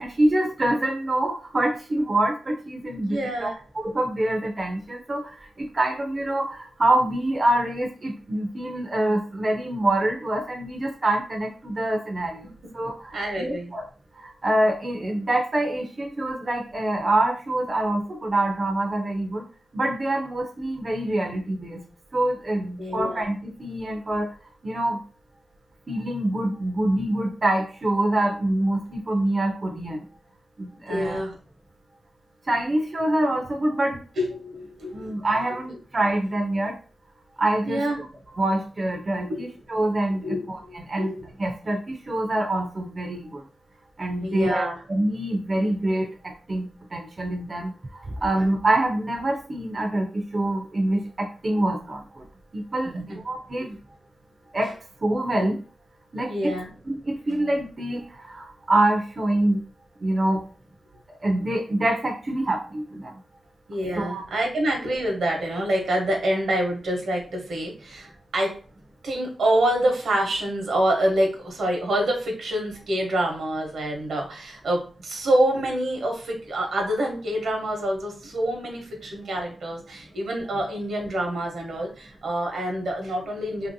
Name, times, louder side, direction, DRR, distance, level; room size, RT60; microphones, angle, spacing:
voice 1, 0.0-3.5 3.8-5.3 5.6-12.4 12.7-13.9 14.2-19.4 19.7-21.8 22.1-24.3 24.6-25.0 25.9-30.0 30.6-31.2 32.5-34.0 34.9-36.7 37.4-37.8 38.4-40.2 40.5-41.1 41.4-43.4 44.0-46.1 46.5-47.7 48.2-52.2 52.5-52.9 53.2-53.7 54.5-54.7 55.0-55.6 56.1-56.5 56.9-59.6 60.0-60.4 61.2-63.1 64.0-64.2, right 1 dB, 35° right, 2 dB, 0.4 m, -25 dB
voice 2, 3.0-3.6 13.1-13.7 22.8-23.2 30.9-31.4 34.2-35.2 37.7-38.0 39.3-39.4 40.2-41.3 44.2-44.8 52.9-53.2 53.6-53.7 56.3-56.7 63.7-68.6 69.0-83.7, right 1 dB, 80° right, 1 dB, 0.9 m, -26 dB
2.9 x 2.6 x 2.6 m, 0.37 s
wide cardioid pair, 130°, 0 cm